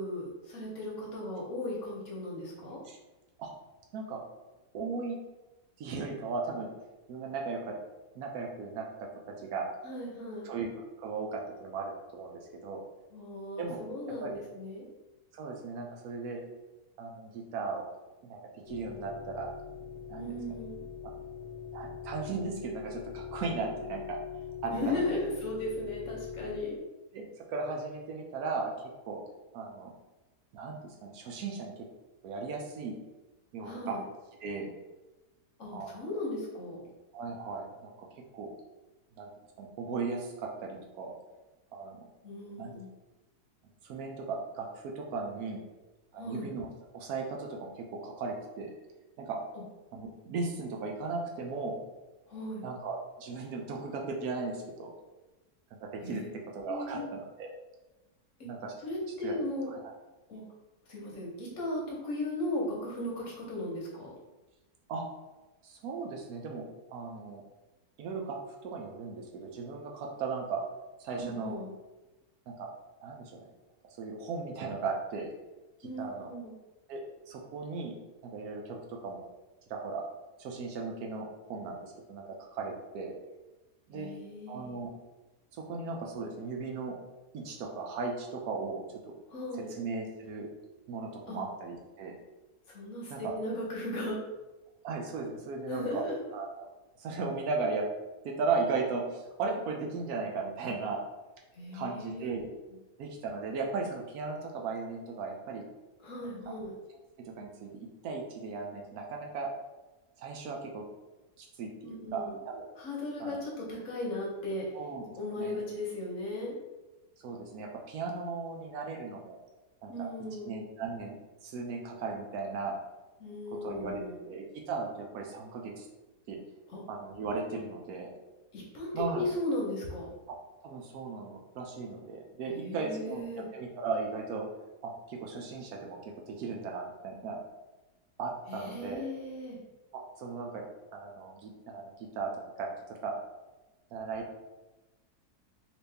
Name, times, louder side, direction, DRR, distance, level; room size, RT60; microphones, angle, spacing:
voice 1, 0.0-2.8 9.8-10.5 13.1-14.8 20.1-20.8 24.7-26.8 33.6-34.0 35.6-36.9 42.2-42.9 46.1-46.5 49.5-49.6 52.3-52.7 56.0-56.3 56.7-57.0 58.8-59.7 60.3-60.4 60.9-64.1 71.1-71.7 75.8-76.5 83.9-84.7 89.3-89.7 91.3-91.4 92.7-94.2 95.7-96.1 101.5-102.3 106.0-106.7 111.8-112.4 112.8-114.7 115.2-116.6 119.9-120.5 123.2-124.2 126.7-126.8 128.5-130.1 132.4-133.5 138.5-139.6, left 1 dB, 55° left, -3 dB, 1.2 m, -36 dB
voice 2, 4.7-5.2 5.8-6.7 7.1-7.8 8.2-9.1 9.4-9.6 10.4-10.7 11.0-12.8 13.6-13.8 14.1-14.3 15.3-16.4 17.0-17.9 18.2-18.4 18.7-19.5 20.1-20.4 21.7-24.2 24.6-25.1 27.1-27.2 27.5-29.2 29.5-29.9 30.5-31.7 32.2-33.0 33.5-34.0 34.4-34.7 35.7-36.1 37.1-38.1 38.3-38.5 39.2-39.3 39.6-41.2 41.7-42.1 42.6-42.7 43.8-45.6 46.1-46.7 46.9-48.7 49.2-49.4 49.9-51.8 52.6-54.9 55.8-57.5 58.4-58.7 59.2-59.3 59.7-59.9 64.9-65.1 65.6-67.4 68.0-70.6 71.0-71.6 72.5-72.7 73.0-73.5 74.0-75.3 75.8-76.3 76.9-77.0 77.3-79.2 79.7-80.0 80.4-83.1 83.9-84.1 84.5-84.9 85.5-87.0 87.3-89.1 89.7-90.5 90.9-92.1 93.1-93.2 94.8-96.1 96.3-96.7 97.0-97.8 98.2-101.0 101.7-102.5 103.0-105.6 106.5-106.6 107.2-109.5 110.2-110.9 111.4-112.7 113.2-113.4 114.7-115.6 117.2-119.4 119.8-120.1 120.4-121.2 121.4-122.8 123.6-124.0 124.3-125.9 126.3-126.4 126.9-128.1 128.9-129.3 130.3-130.4 130.6-133.2 133.5-134.5 134.8-137.4 138.2-139.1 139.9-140.6 140.9-143.1 143.9-144.3, right 4 dB, 75° right, 0 dB, 1.0 m, -37 dB
sound 1, 18.7-26.6, left 8 dB, 75° left, 0.4 m, -42 dB
3.0 x 2.9 x 3.3 m, 1.1 s
omnidirectional pair, 1.7 m